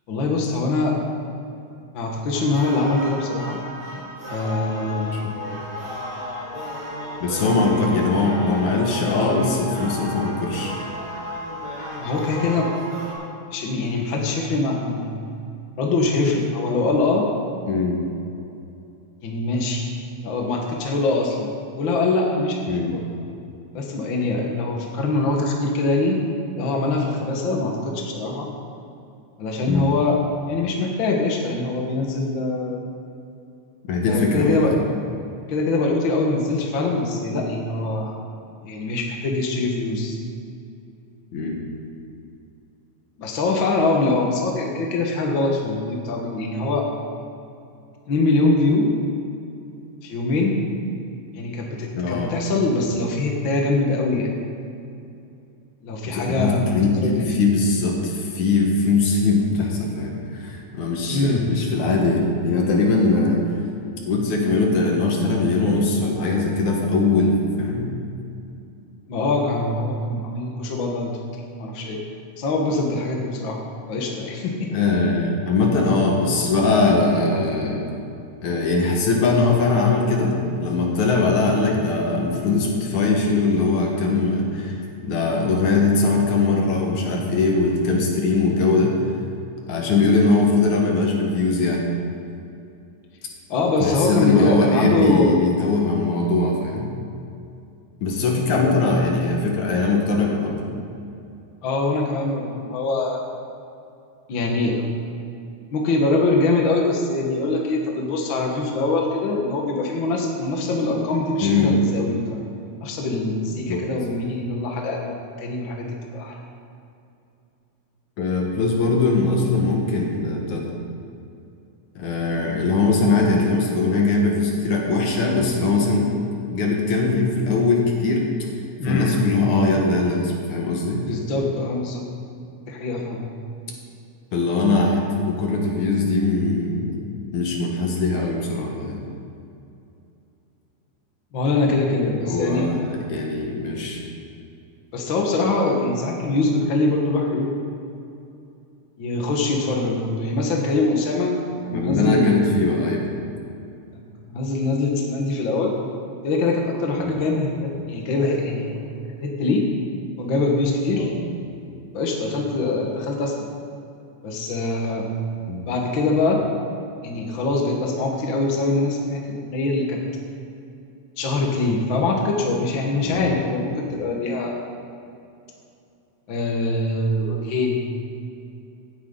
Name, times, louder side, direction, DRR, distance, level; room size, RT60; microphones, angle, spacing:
voice 1, 0.1-1.0 1.9-3.6 4.3-5.1 7.8-7.9 12.0-12.7 13.5-15.2 15.8-17.3 19.2-19.9 20.2-21.5 21.8-23.0 23.7-26.2 26.6-28.5 29.4-30.2 30.5-32.8 34.1-34.7 35.5-38.1 38.6-40.2 43.2-46.9 48.1-48.9 50.0-50.7 51.3-54.3 55.8-57.4 61.1-61.4 69.1-71.2 71.6-72.0 72.4-74.7 93.5-95.4 101.6-103.2 104.3-104.8 105.7-116.3 128.8-129.2 131.1-132.0 132.7-133.2 141.3-142.7 144.9-147.5 149.0-151.4 151.7-152.4 154.3-155.7 156.2-159.7 160.2-161.1 161.9-163.5 164.2-165.1 165.7-166.4 167.0-170.0 171.2-174.6 176.3-177.8, left 3 dB, 50° left, 0 dB, 1.8 m, -23 dB
sound 1, 2.3-13.1, left 1 dB, 15° right, 3.0 m, -33 dB
voice 2, 7.2-10.7 17.7-18.0 22.7-22.9 29.6-29.9 33.9-34.7 41.3-41.6 51.9-52.4 56.0-63.4 64.1-67.9 74.7-77.9 78.4-84.7 85.0-89.0 89.7-91.8 93.8-96.9 98.0-100.6 111.4-111.7 113.7-113.8 118.2-120.7 122.0-126.1 126.5-128.2 128.8-131.0 134.3-137.0 137.3-139.0 142.1-144.0 151.7-153.1 157.0-157.1 160.9-161.2 165.5-165.7 173.0-173.4, left 3 dB, 75° left, 0 dB, 2.8 m, -21 dB
16.5 x 9.5 x 3.9 m, 2.6 s
omnidirectional pair, 3.4 m